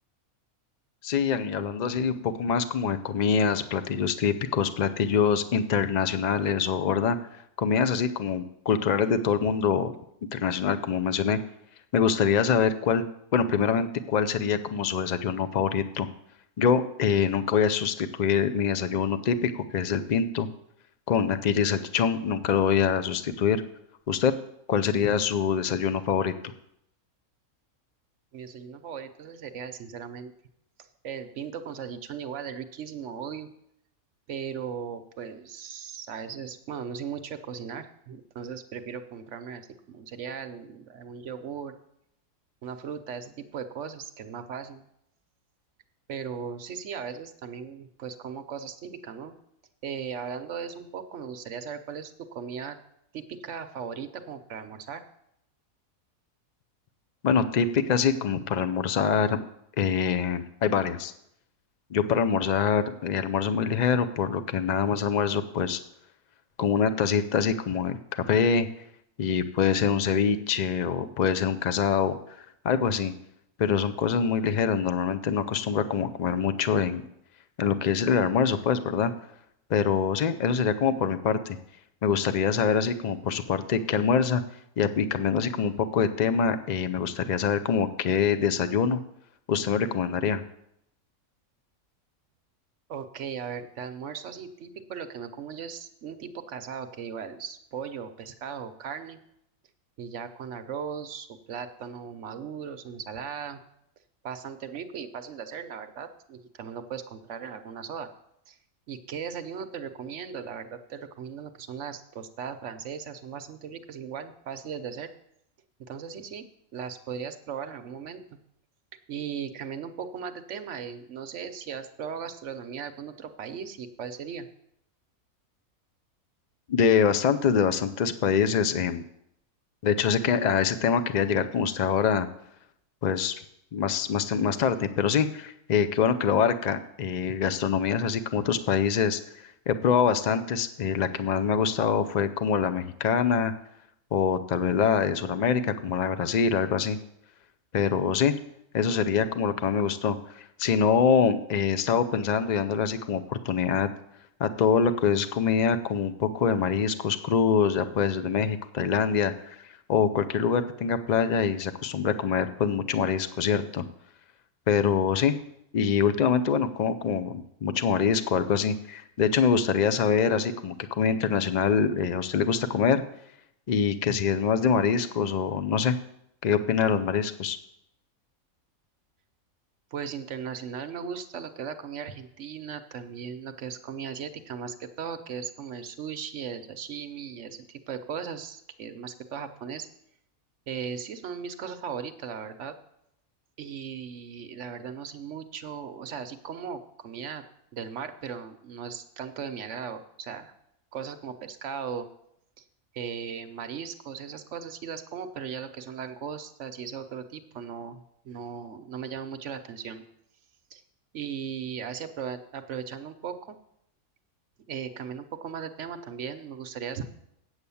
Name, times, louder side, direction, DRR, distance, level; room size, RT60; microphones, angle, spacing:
voice 1, 1.0-7.2 7.6-9.9 10.3-11.4 11.9-13.0 13.3-16.1 16.6-20.5 21.1-23.6 24.1-24.3 24.7-26.3 57.2-59.4 59.8-61.1 61.9-65.8 66.6-68.7 69.2-72.1 72.6-73.1 73.6-77.0 77.6-79.1 79.7-81.6 82.0-84.4 84.8-89.0 89.5-90.4 126.7-129.0 129.8-132.3 133.0-133.4 133.7-139.2 139.7-143.5 144.1-147.0 147.7-148.4 148.7-153.9 154.4-159.6 159.9-163.8 164.7-165.3 165.7-173.0 173.7-176.0 176.4-177.6, left 7 dB, 75° left, 10 dB, 0.4 m, -24 dB
voice 2, 28.3-30.3 31.0-33.5 34.3-41.7 42.6-44.8 46.1-49.3 49.8-52.8 53.1-55.0 92.9-99.2 100.0-103.6 104.2-108.1 108.5-108.6 108.9-115.1 115.9-116.4 116.7-118.2 119.1-124.5 179.9-189.9 190.7-192.7 193.6-197.4 197.7-200.5 200.9-202.1 202.6-202.7 202.9-210.0 210.7-210.8 211.1-213.6 214.7-217.0, right 7 dB, 60° right, 8 dB, 1.0 m, -37 dB
8.1 x 8.1 x 7.0 m, 0.77 s
omnidirectional pair, 1.5 m